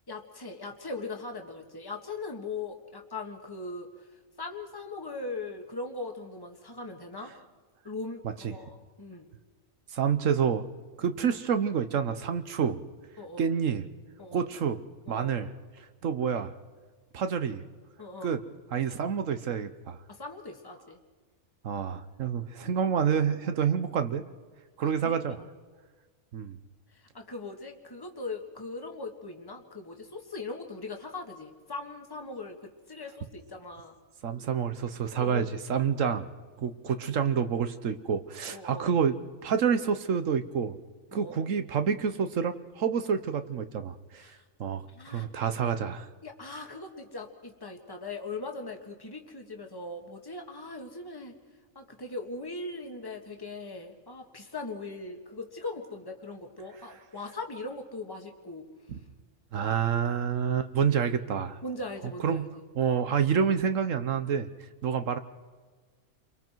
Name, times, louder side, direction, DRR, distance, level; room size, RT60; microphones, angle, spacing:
voice 1, 0.1-4.1 4.4-7.3 7.8-9.3 13.2-13.5 14.2-14.5 15.1-15.4 18.0-18.3 20.1-21.0 24.8-25.5 26.9-33.9 35.2-35.5 38.5-38.9 41.1-41.4 44.2-44.4 44.9-45.3 46.2-51.4 51.8-58.7 61.6-62.6, left 3 dB, 15° left, 3 dB, 1.8 m, -40 dB
voice 2, 8.2-8.6 9.9-10.7 11.0-12.8 13.4-13.9 14.3-14.8 15.1-15.5 16.0-16.5 17.1-17.6 18.2-18.4 18.7-20.0 21.6-24.2 24.8-25.4 26.3-26.6 34.2-36.3 36.6-39.2 39.4-40.8 41.1-44.3 44.6-46.1 58.9-59.0 59.5-61.6 62.2-62.5 62.8-64.5 64.8-65.2, right 7 dB, 75° right, 9 dB, 1.3 m, -28 dB
29.5 x 23.5 x 4.6 m, 1.4 s
omnidirectional pair, 1.4 m